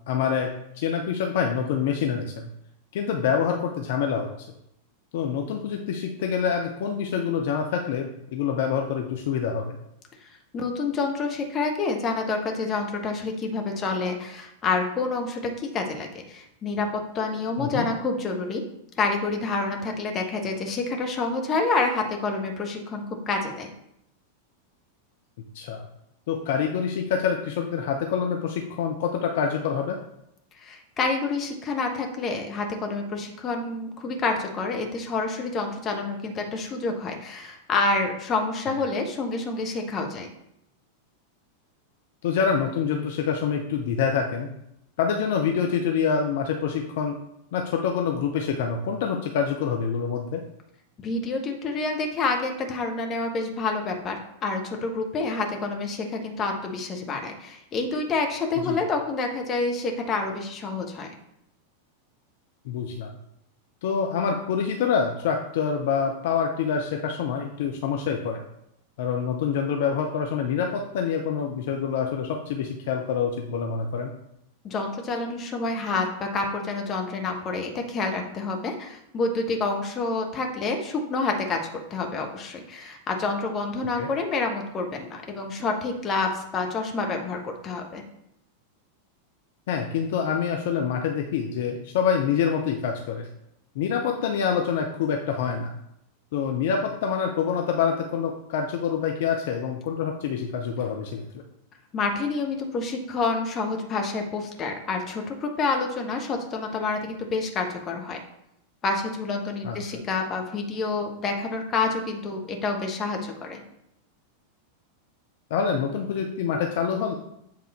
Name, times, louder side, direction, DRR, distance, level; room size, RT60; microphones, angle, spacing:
voice 1, 0.1-0.5 0.7-2.5 2.9-4.3 5.1-9.8 17.6-17.9 25.5-25.8 26.3-30.0 42.2-44.5 45.0-47.2 47.5-50.4 58.5-58.8 62.6-63.2 63.8-68.4 69.0-74.1 84.0-84.1 89.7-93.3 93.8-95.7 96.3-101.4 109.6-109.9 115.5-117.1, left 7 dB, 55° left, 3 dB, 0.6 m, -26 dB
voice 2, 10.2-18.6 19.0-23.7 30.6-40.3 51.0-54.2 54.4-61.1 74.6-81.6 81.9-88.0 101.9-108.2 108.8-113.6, left 3 dB, 25° left, 2 dB, 1.1 m, -28 dB
7.8 x 3.5 x 4.3 m, 0.78 s
figure-of-eight pair, 90°, 0 cm